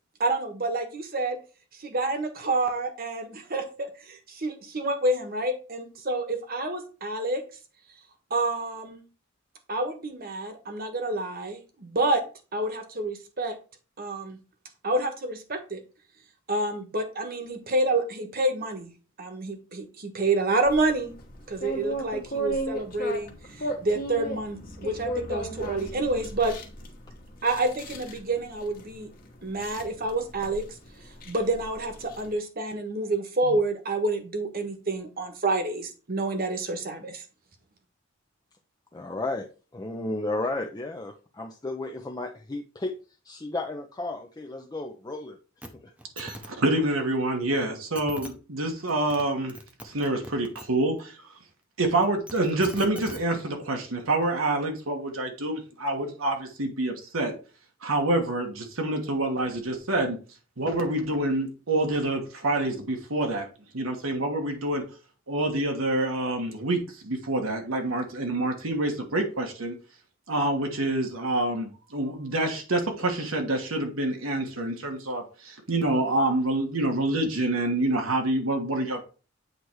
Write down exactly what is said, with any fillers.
I don't know, but like you said, she got in the car and she she went with him, right? And so if I was Alex, um, I would be mad. I'm not gonna lie, but I would have to respect. Um, I would have to respect it. Um, but I mean, he paid a he paid money. Um, he he, he paid a lot of money because it looked like he was celebrating their third month, which I think that was too early. Anyways, but I, I think in the beginning I would be mad if I was Alex, but then I would have to understand, and moving forward, I wouldn't do anything on Fridays, knowing that it's her Sabbath. All right. Mm, all right. Yeah. I'm still waiting for my. He picked. She got in a car. Okay, let's go. Roll it. Good evening, everyone. Yeah. So this um scenario is pretty cool. If I were to, just let me just answer the question. If I were Alex, what would I do? I would obviously be upset. However, just similar to what Liza just said, what were we doing all the other Fridays before that? You know what I'm saying? What were we doing all the other um, weeks before that? Like Mart- and Martine raised a great question, uh, which is um, that's that's a question should, that should have been answered in terms of you know um, re- you know religion and you know how do you what, what are your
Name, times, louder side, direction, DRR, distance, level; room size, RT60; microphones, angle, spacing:
voice 1, 0.2-1.4 1.8-7.4 8.3-9.0 9.7-12.2 12.5-13.6 14.0-14.4 14.8-15.8 16.5-18.9 19.2-21.1 21.5-26.6 27.4-29.1 29.4-30.7 31.2-37.2, right 2 dB, 45° right, 7 dB, 1.2 m, -28 dB
sound 1, 20.6-32.3, right 1 dB, 45° left, 1.4 m, -37 dB
voice 2, 38.9-39.5 39.7-42.9 43.2-45.4 45.7-45.9, left 2 dB, 20° left, 2 dB, 0.5 m, -33 dB
Digital computer blips and pops, 45.6-45.7 46.0-46.5 47.6-47.7 48.0-48.3 48.9-49.2 49.5-50.7 52.0-53.2 54.2-54.3, equal, 5° right, 0.8 m, -41 dB
voice 3, 46.2-49.6 49.8-51.2 51.8-57.3 57.8-60.2 60.6-63.5 63.7-64.8 65.3-69.7 70.3-79.0, right 2 dB, 85° right, 3 dB, 1.4 m, -27 dB
8.1 x 3.3 x 4.6 m, 0.35 s
head